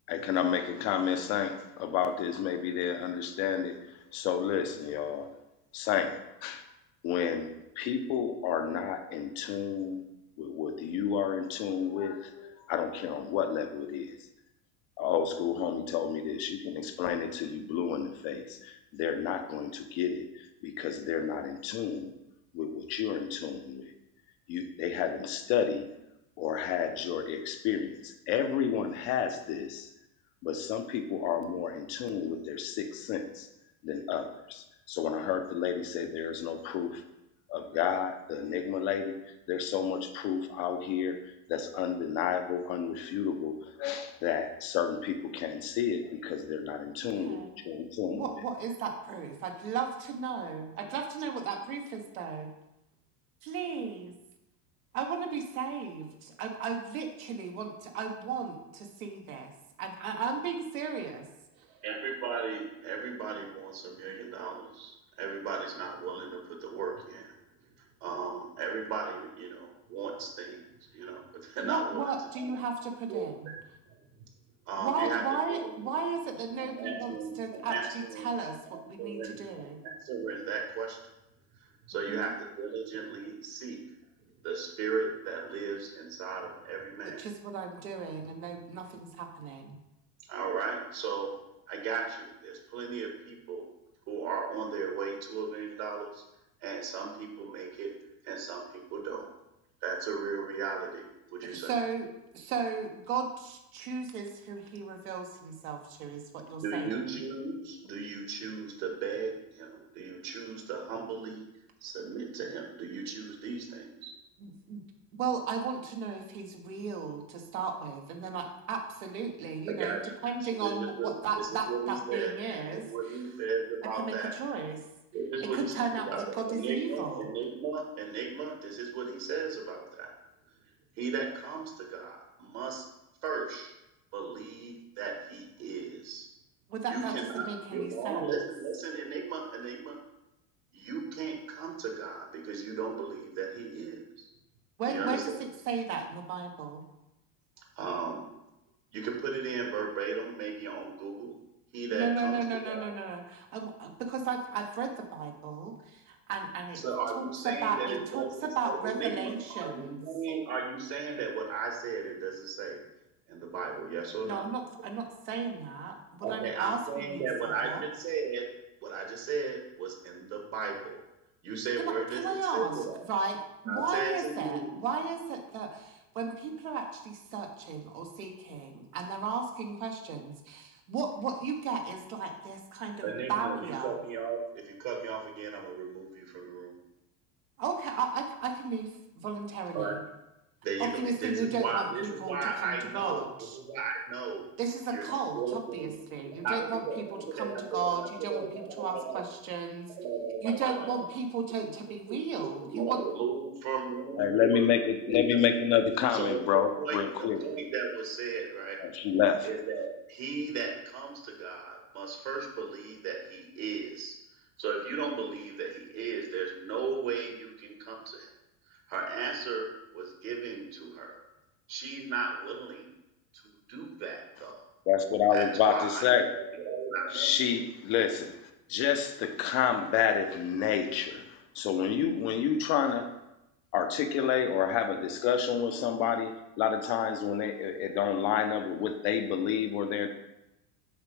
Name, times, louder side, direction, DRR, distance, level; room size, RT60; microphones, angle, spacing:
voice 1, 0.1-3.8 4.1-5.3 5.7-6.6 7.0-10.0 10.4-14.2 15.0-20.3 20.6-22.1 22.5-23.9 24.5-25.9 26.4-29.9 30.4-33.5 33.8-37.0 37.5-39.2 39.5-41.2 41.5-48.3 204.2-207.4 208.8-209.5 224.9-226.3 227.1-228.4 228.7-233.1 233.7-240.1, left 8 dB, 60° left, 7 dB, 0.9 m, -30 dB
voice 2, 47.0-47.6 48.1-52.5 53.4-54.1 54.9-59.5 59.8-61.2 71.6-73.5 74.8-79.8 82.1-82.3 87.0-89.8 101.4-107.0 114.4-114.8 115.1-120.0 120.2-122.9 124.0-124.8 125.5-127.3 136.7-138.3 144.8-146.9 151.9-156.8 157.1-160.0 164.2-167.8 171.8-173.4 173.6-184.0 187.6-190.0 190.8-193.6 194.6-199.9 200.4-203.0, right 6 dB, 85° right, 2 dB, 1.4 m, -35 dB
voice 3, 61.8-67.3 68.0-70.6 70.9-72.5 73.1-73.3 74.7-75.2 75.5-75.6 75.8-75.9 76.6-78.3 79.0-79.7 80.0-81.0 81.9-82.3 82.6-83.8 84.2-87.2 90.3-91.3 91.7-93.7 94.1-96.2 96.6-97.9 98.2-99.3 99.8-101.0 101.3-101.7 106.6-111.4 111.8-114.1 119.7-120.0 120.6-121.1 121.4-124.3 125.1-130.1 131.0-132.8 133.2-133.7 134.1-136.3 136.9-137.4 137.7-140.0 140.7-144.3 144.9-145.4 147.8-148.2 148.9-151.3 151.7-152.4 152.7-153.0 156.7-162.8 163.3-164.4 166.2-168.4 168.8-171.0 171.4-173.0 173.7-174.7 183.0-186.8 189.7-190.0 190.6-194.5 194.9-196.0 196.2-199.2 200.0-201.0 202.1-205.4 205.9-208.8 209.4-214.1 214.6-218.3 218.7-221.2 221.7-222.9 223.3-224.6 225.3-226.1 226.3-227.3, right 6 dB, 70° right, 2 dB, 1.8 m, -36 dB
7.9 x 5.1 x 3.5 m, 0.90 s
supercardioid pair, 120°, 41 cm